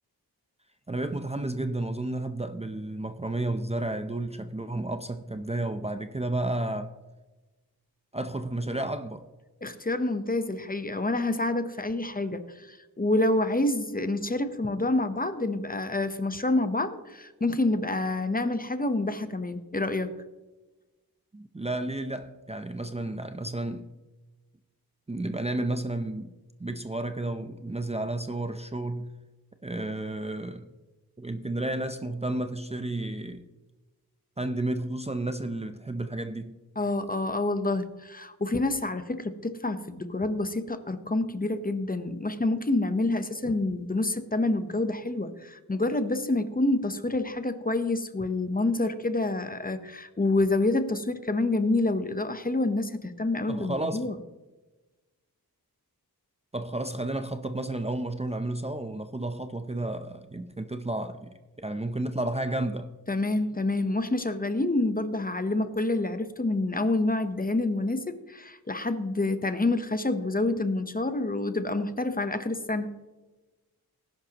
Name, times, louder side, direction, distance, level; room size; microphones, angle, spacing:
voice 1, 0.9-6.9 8.1-9.2 21.3-23.8 25.1-26.3 26.6-29.1 29.6-30.7 31.2-33.4 34.4-36.6 53.5-54.1 56.5-61.3 61.6-62.9, right 2 dB, 15° right, 0.6 m, -32 dB
voice 2, 9.6-20.1 36.8-54.2 63.1-73.0, left 2 dB, 25° left, 0.9 m, -28 dB
18.5 x 11.0 x 2.9 m
wide cardioid pair, 90°, 37 cm